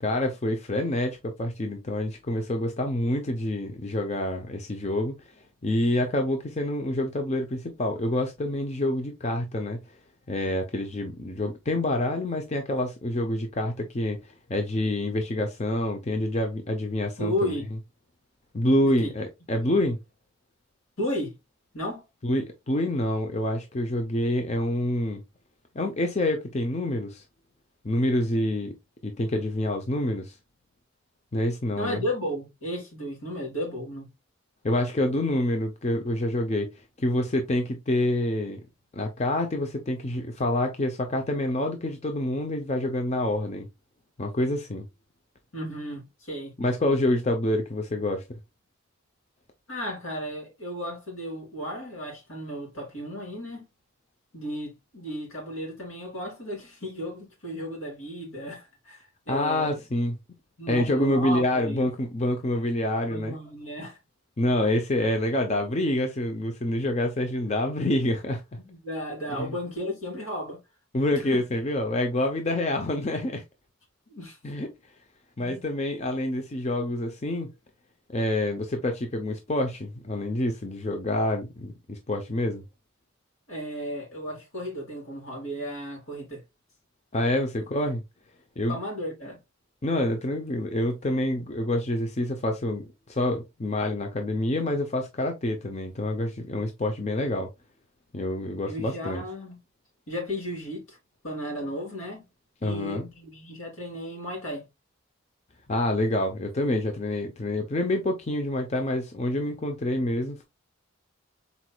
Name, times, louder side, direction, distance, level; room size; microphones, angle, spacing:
voice 1, 0.0-5.1 5.6-9.8 10.3-17.5 18.5-20.0 22.2-25.2 25.7-27.2 27.8-28.7 29.0-30.4 31.3-32.0 34.6-38.6 38.9-43.7 44.2-44.9 46.6-48.2 59.3-60.2 60.7-63.4 64.4-68.4 69.3-69.6 70.9-73.4 74.4-74.7 75.4-77.5 78.1-82.6 87.1-88.0 88.6-88.8 89.8-97.5 98.1-99.2 102.6-103.1 105.7-110.4, left 1 dB, 30° left, 0.5 m, -27 dB
voice 2, 17.2-17.7 18.8-19.1 19.5-19.8 21.0-21.3 21.7-22.0 31.8-34.1 45.5-46.5 49.7-53.6 54.3-59.8 60.6-61.8 63.1-64.0 68.6-70.6 71.1-71.4 74.1-74.4 75.4-75.6 83.5-86.4 88.7-89.4 98.7-99.6 100.1-101.0 101.2-102.3 102.6-104.6, equal, 80° left, 3.0 m, -34 dB
4.6 x 4.1 x 2.2 m
head